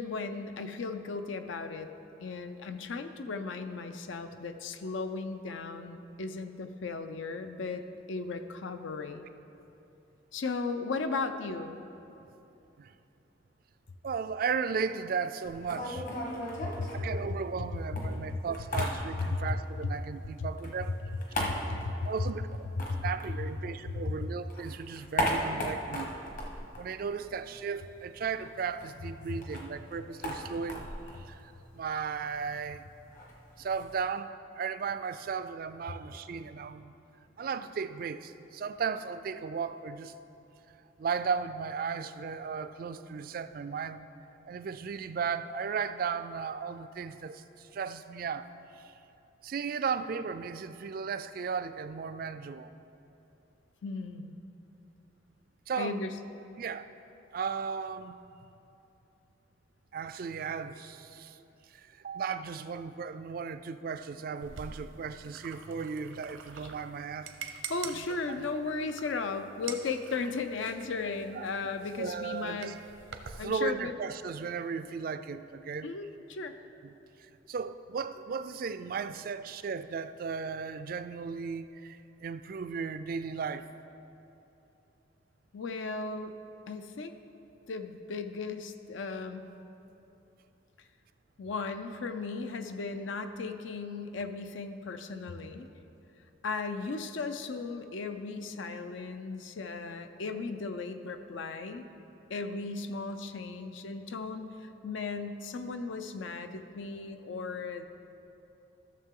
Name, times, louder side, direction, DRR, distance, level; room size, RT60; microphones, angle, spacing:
voice 1, 0.0-1.9 2.2-9.3 10.3-11.8 16.6-16.9 19.3-19.4 21.4-22.1 22.9-23.1 23.9-24.0 53.8-54.4 55.8-56.1 67.7-72.8 73.4-73.9 75.8-76.6 85.5-86.3 86.7-87.2 87.7-89.5 91.4-95.7 96.4-101.8 102.3-107.8, left 4 dB, 80° left, 8 dB, 0.5 m, -36 dB
voice 2, 14.0-16.0 16.9-21.0 22.0-22.7 23.0-26.1 26.8-32.8 33.6-36.9 37.4-40.1 41.0-44.0 44.5-48.9 49.4-52.7 55.7-56.0 56.6-56.9 57.3-58.2 59.9-61.4 61.7-67.3 67.9-68.0 68.3-68.4 71.3-71.5 72.0-72.7 73.3-75.9 76.8-76.9 77.5-83.7, right 5 dB, 45° right, 12 dB, 0.3 m, -35 dB
sound 1, 15.4-17.6 18.0-19.6 19.9-24.0 24.3-27.6 27.9-28.0 28.2-34.0, left 1 dB, 45° left, 1.2 m, -37 dB
Paintbrush being cleaned in a jar - faster version, 64.4-73.4, right 6 dB, 85° right, 0.7 m, -46 dB
14.0 x 6.6 x 3.7 m, 2.9 s
head